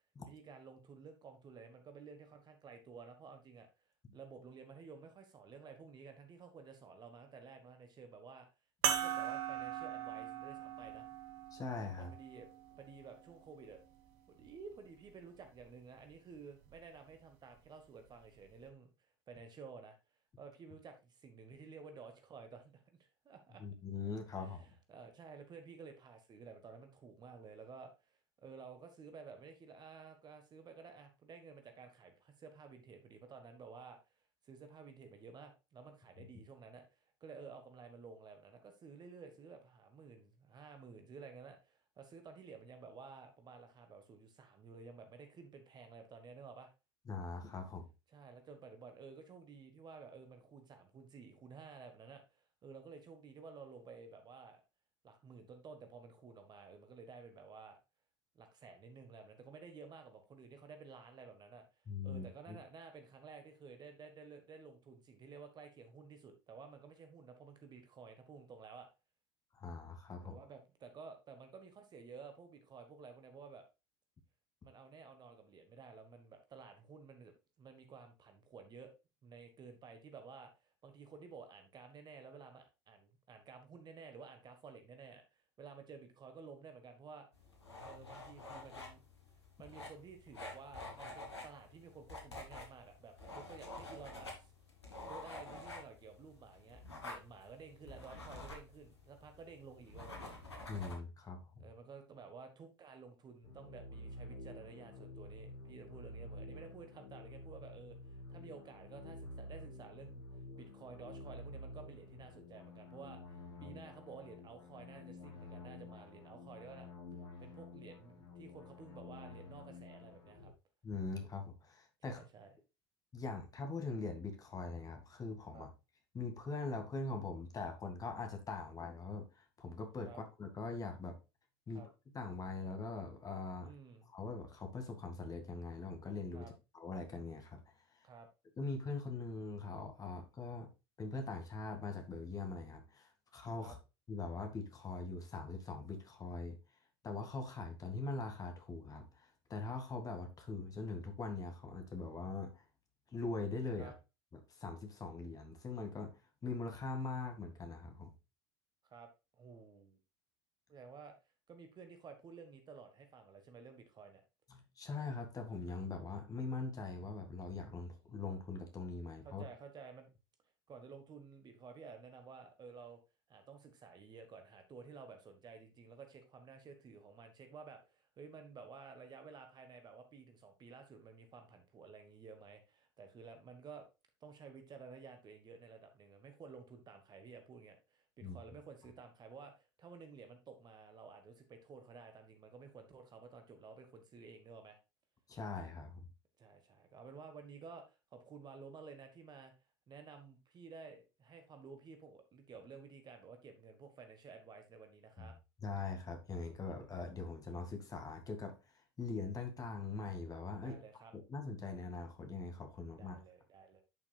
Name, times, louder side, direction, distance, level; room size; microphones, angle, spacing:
voice 1, 0.3-3.7 4.1-8.5 8.9-11.1 12.0-12.5 12.8-13.8 14.3-20.0 20.4-23.6 24.4-34.0 34.4-46.7 48.1-54.6 55.0-57.8 58.3-61.6 62.0-68.9 70.2-73.6 74.6-78.9 79.2-87.3 87.8-89.0 89.6-94.5 95.1-100.3 101.6-110.2 110.6-116.9 117.4-120.5 122.0-122.5 125.5-125.6 130.0-130.2 131.7-131.9 133.6-134.1 136.3-136.5 138.0-138.3 143.6-143.8 153.8-153.9 158.8-159.1 159.4-160.0 160.7-161.1 161.5-164.2 169.2-170.1 170.7-173.0 173.3-183.9 184.2-194.8 196.4-199.5 199.9-205.3 210.6-211.1 212.9-213.8, right 5 dB, 30° right, 1.5 m, -53 dB
sound 1, 8.8-13.6 14.4-14.5 16.7-16.8, right 10 dB, 50° right, 1.4 m, -39 dB
voice 2, 11.5-12.1 23.6-24.8 36.2-36.3 47.1-47.9 61.9-62.6 69.5-70.4 100.7-101.7 120.8-122.2 123.1-125.7 126.1-131.2 131.7-131.8 132.1-133.7 134.1-137.6 138.6-140.7 141.0-143.8 144.1-146.6 147.0-152.6 153.1-153.9 154.5-158.1 164.5-169.5 188.2-188.4 195.3-196.1 205.2-205.3 205.6-208.6 209.0-210.8 211.1-213.2, left 4 dB, 25° left, 2.2 m, -42 dB
Pen scribble, 87.3-100.9, left 2 dB, 85° left, 2.2 m, -49 dB
sound 2, 103.4-120.5, left 2 dB, 60° left, 4.3 m, -51 dB
11.0 x 5.9 x 2.4 m
figure-of-eight pair, 75°, 14 cm